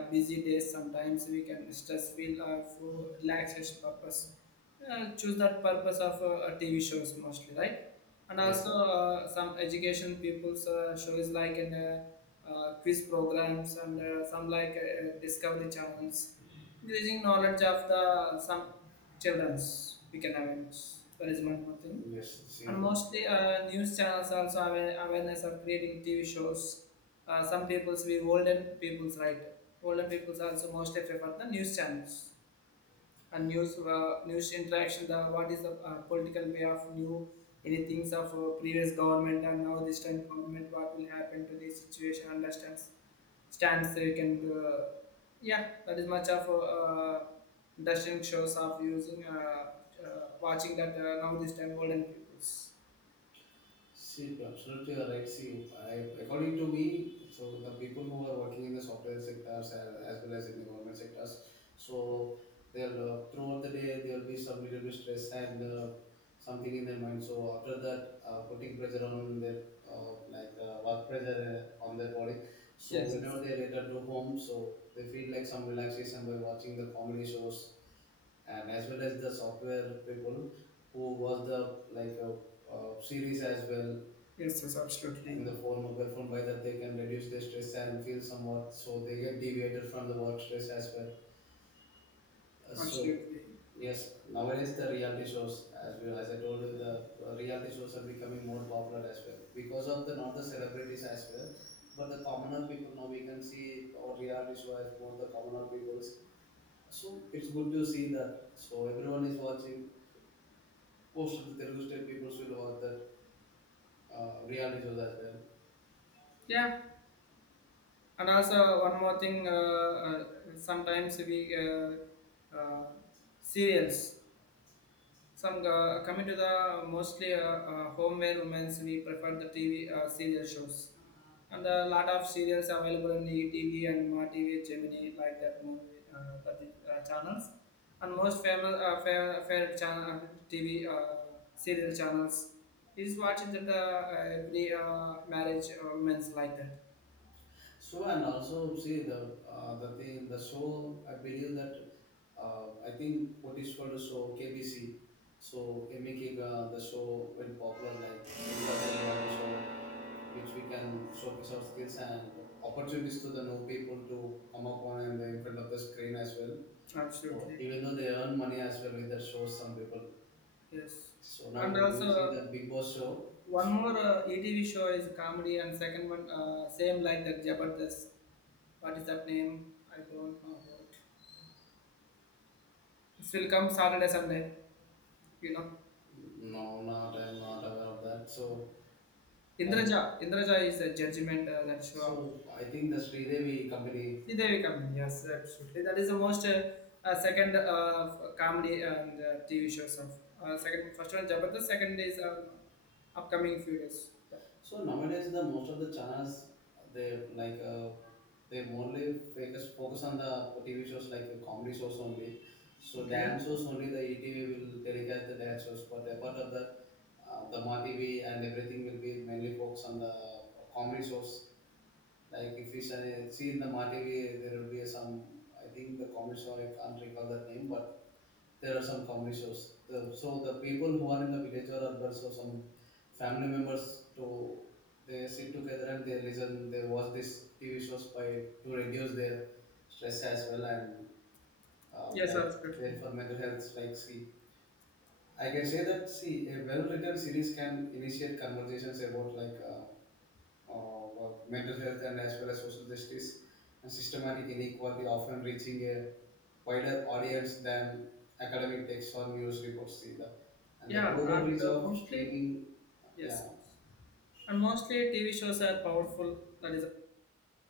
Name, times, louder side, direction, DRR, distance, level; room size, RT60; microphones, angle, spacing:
voice 1, 0.0-4.2 4.8-7.8 8.3-12.0 12.4-16.3 16.8-18.7 19.2-19.9 20.2-22.0 22.7-26.7 27.3-29.5 29.8-32.2 33.3-37.2 37.6-42.8 43.6-44.9 45.4-47.3 47.8-52.7 72.9-73.2 84.4-85.5 92.7-93.4 116.5-116.8 118.2-122.0 122.5-123.0 123.5-124.1 125.4-130.9 131.5-137.4 138.0-141.4 141.6-142.4 143.0-146.7 166.9-167.6 170.7-170.9 171.5-172.4 173.5-178.0 178.8-179.6 179.9-180.8 181.3-181.4 183.2-184.5 185.4-185.7 189.6-192.2 194.3-196.7 197.0-202.6 203.1-204.1 213.1-213.3 242.1-243.0 260.9-262.3 263.2-263.3 264.5-266.9, left 4 dB, 60° left, 5 dB, 0.3 m, -34 dB
voice 2, 2.9-3.2 4.2-4.3 8.4-8.6 16.3-16.9 19.0-19.3 20.0-20.3 20.9-21.1 22.0-23.2 53.3-53.5 53.9-62.3 62.7-65.9 66.5-69.6 69.8-77.6 78.5-80.6 80.9-82.3 82.6-84.0 85.3-91.1 91.7-92.0 92.6-93.1 93.7-106.1 106.8-108.3 108.6-109.8 111.1-113.0 114.1-115.4 116.2-116.3 130.9-131.4 141.5-141.7 147.5-151.9 152.4-154.9 155.4-159.6 160.3-166.6 167.3-170.0 171.2-173.2 173.8-173.9 181.4-181.5 183.2-183.3 185.2-185.3 186.1-188.8 189.6-189.8 191.9-194.3 200.3-200.6 204.3-206.5 206.8-208.1 208.5-216.7 217.2-221.4 222.3-227.8 228.6-234.6 235.1-239.4 239.9-241.0 241.9-242.4 242.8-244.2 245.3-249.9 250.7-256.0 256.7-258.0 258.4-260.3 260.8-261.8 262.1-262.6 263.0-263.5 264.3-264.6, left 1 dB, 30° left, -9 dB, 0.7 m, -39 dB
sound 1, 158.2-165.4, equal, 35° right, 0.7 m, -43 dB
2.5 x 2.2 x 2.5 m, 0.70 s
head